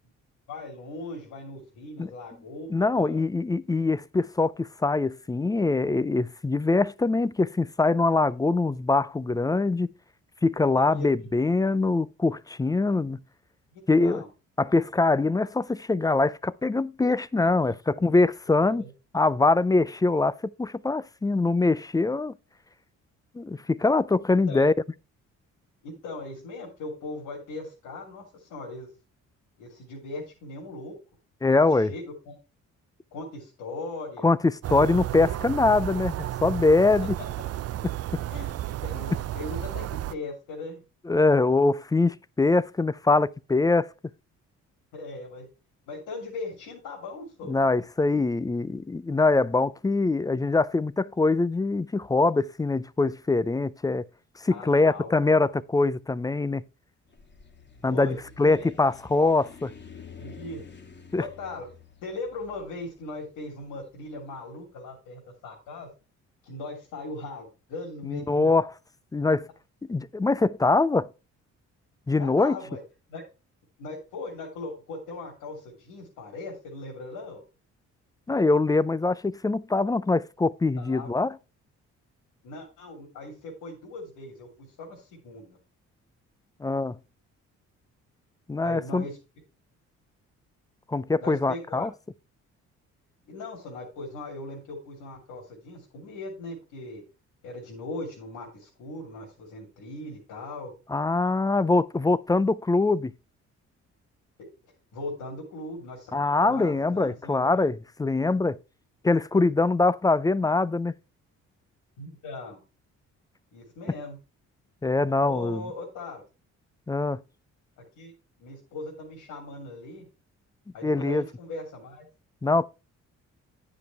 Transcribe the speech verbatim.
Vai longe, vai nos rios, nas lagoas. Não, e, e- e esse pessoal que sai assim, é- é- se diverte também, porque assim, sai numa lagoa, nos barcos grandes, fica lá E, bebendo, curtindo. Porque então, a pescaria não é só você chegar lá e ficar pegando peixe, não. É ficar conversando, a vara mexeu lá, você puxa pra cima. Não mexeu, fica lá trocando então, ideia. então, é isso mesmo, porque o povo vai pescar, nossa senhora, eles, eles se divertem que nem um louco. É, Eles ué. chegam, con- conta história, Conta história e não pesca nada, né? Só bebe, tem- eles até que pesca, né? é, ou finge que pesca, né? Fala que pesca. É, mas, mas tão divertindo, tá bom, só. Não, é isso aí. E, e- não, é bom que a gente já fez muita coisa de, de hobby, assim, né? De coisa diferente. É, Ah, bicicleta também era outra coisa também, né? Andar de olha, bicicleta, ir você. para as roças. Isso. Ô, Thales, você lembra uma vez que nós fez uma trilha maluca lá perto da sua casa? Que nós saiu rasgando no meio do mato? Nossa, e nós... Mas você tava de Tava, noite? ué. Nós, nós, foi, nós colocou até uma calça jeans, parece, você não lembra, não? Não, eu lembro, mas eu achei que você não tava, não, que nós ficou perdido Tava. lá. Não, aí você foi duas vezes, eu fui só na segunda. Ah, não, é Aí só... nós, Como que é? Pôs nós uma pegou a. calça? E não, só nós pôs uma, eu lembro que eu pus uma calça jeans com medo, né? Porque era de noite, no mato escuro, nós fazendo trilha e tal. Ah, vol- voltando do clube. Voltando do clube, nós Ah, saiu lembra, é rasgando assim. claro, é, se lembra. Aquela escuridão não dava pra ver nada, né? Então, isso mesmo. É, não. Ô, Otávio, Ah, aqui minha esposa tá me chamando ali, aí depois a gente beleza. conversa mais. Não,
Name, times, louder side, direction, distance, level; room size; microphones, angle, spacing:
voice 1, 0.5-3.2 10.7-11.1 13.7-14.3 18.1-18.2 18.5-18.9 24.5-24.6 25.8-28.9 29.6-30.9 31.5-32.3 33.1-34.3 38.3-38.5 38.8-39.8 40.1-40.8 44.9-45.5 45.9-47.5 54.5-55.2 57.9-58.2 58.4-58.7 60.2-60.6 61.2-61.7 62.0-65.9 66.4-68.5 72.2-72.8 73.1-73.2 73.8-77.4 80.8-81.1 82.4-85.6 88.6-89.2 91.2-91.9 93.3-97.0 97.4-100.7 104.9-106.1 106.4-107.5 112.0-112.6 113.5-114.2 115.3-116.2 118.0-118.1 118.4-120.1 120.7-122.1, left 2 dB, 90° left, 3.0 m, -39 dB
voice 2, 2.7-9.9 10.4-13.2 13.9-14.2 14.6-18.8 19.1-22.3 23.4-24.7 31.4-31.9 34.2-37.1 41.1-43.9 47.5-54.1 54.4-56.6 57.8-59.7 61.1-61.2 68.1-68.7 69.1-69.5 69.9-71.1 72.1-72.6 78.3-81.3 86.6-87.0 88.5-89.0 90.9-91.9 100.9-103.1 106.1-108.6 109.0-110.9 114.8-115.6 116.9-117.2 120.8-121.2 122.4-122.7, left 3 dB, 15° left, 0.4 m, -23 dB
sound 1, 34.6-40.1, right 13 dB, 55° right, 0.5 m, -32 dB
sound 2, 57.1-64.2, left 6 dB, 35° left, 1.7 m, -49 dB
10.0 x 5.3 x 4.5 m
cardioid pair, 90°, 30 cm